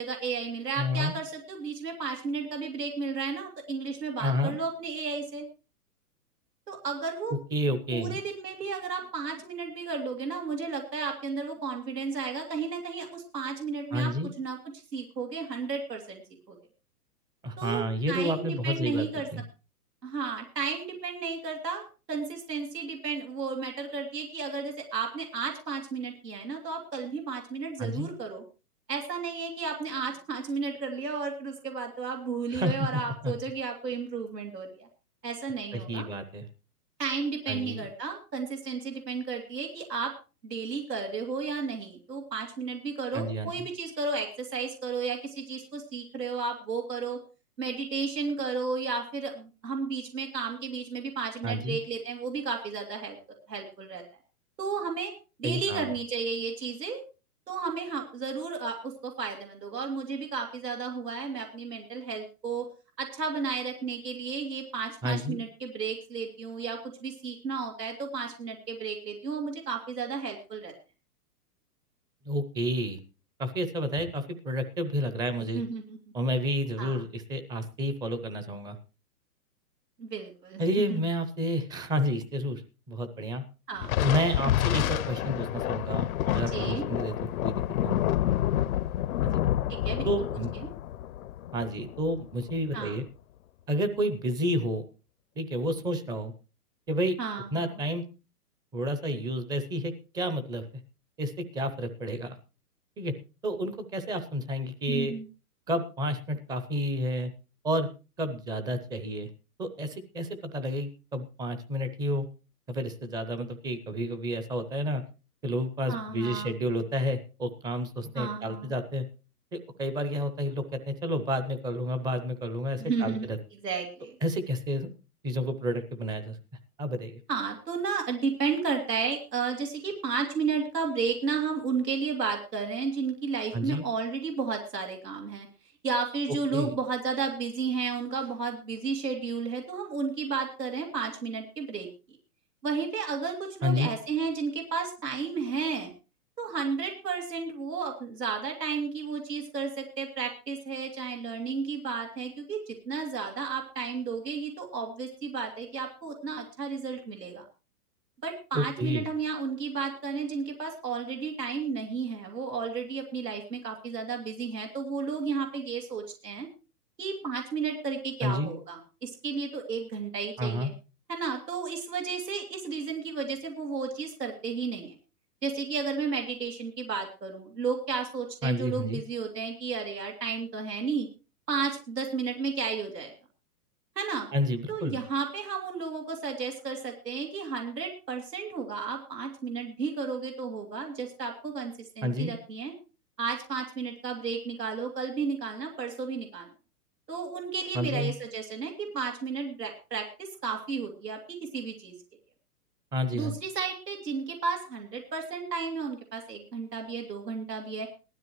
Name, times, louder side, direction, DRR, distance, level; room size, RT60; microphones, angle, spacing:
voice 1, 0.0-5.5 6.7-7.4 7.9-16.2 16.5-16.6 17.6-19.3 20.0-28.4 28.9-34.9 35.2-36.1 37.0-40.1 40.4-47.2 47.6-53.2 53.5-54.0 54.6-55.1 55.4-57.0 57.5-62.7 63.0-70.7 75.5-76.0 76.8-77.0 80.0-81.0 83.7-83.9 86.5-86.8 89.7-90.1 92.7-93.0 97.2-97.7 104.9-105.3 115.9-116.5 118.1-118.7 122.8-123.3 123.6-124.2 127.3-135.5 135.8-141.9 142.6-145.9 146.4-157.4 158.2-166.5 167.0-170.7 171.1-174.9 175.4-181.1 181.5-183.1 184.0-184.3 184.7-192.7 193.2-196.5 197.1-201.9 203.1-207.9, right 5 dB, 90° right, 2 dB, 2.7 m, -33 dB
voice 2, 0.8-1.1 4.2-4.6 7.5-8.2 13.9-14.3 17.4-19.4 27.8-28.1 32.5-33.3 35.7-36.5 37.5-37.8 43.1-43.7 51.4-51.8 55.4-55.9 65.0-65.4 72.3-73.0 73.4-75.6 76.1-78.8 80.6-82.6 82.9-83.4 84.0-88.0 89.2-89.4 90.0-90.5 91.5-93.0 93.7-94.8 95.4-96.3 96.9-97.2 97.5-98.0 98.7-100.7 101.2-102.4 103.0-103.1 103.4-105.1 105.7-107.3 107.6-107.9 108.2-109.3 109.6-112.3 112.7-115.0 115.4-119.1 119.5-123.4 124.2-124.9 125.2-126.4 126.8-127.2 133.5-133.8 136.5-136.7 143.6-143.9 158.5-159.0 168.2-168.5 170.4-170.7 178.4-179.0 184.3-185.0 192.0-192.3 197.7-198.1 202.9-203.3, equal, 10° right, 9 dB, 0.6 m, -30 dB
Thunder, 83.8-92.6, left 12 dB, 60° left, 0.6 m, -29 dB
18.0 x 12.5 x 3.1 m, 0.32 s
hypercardioid pair, 135°, 47 cm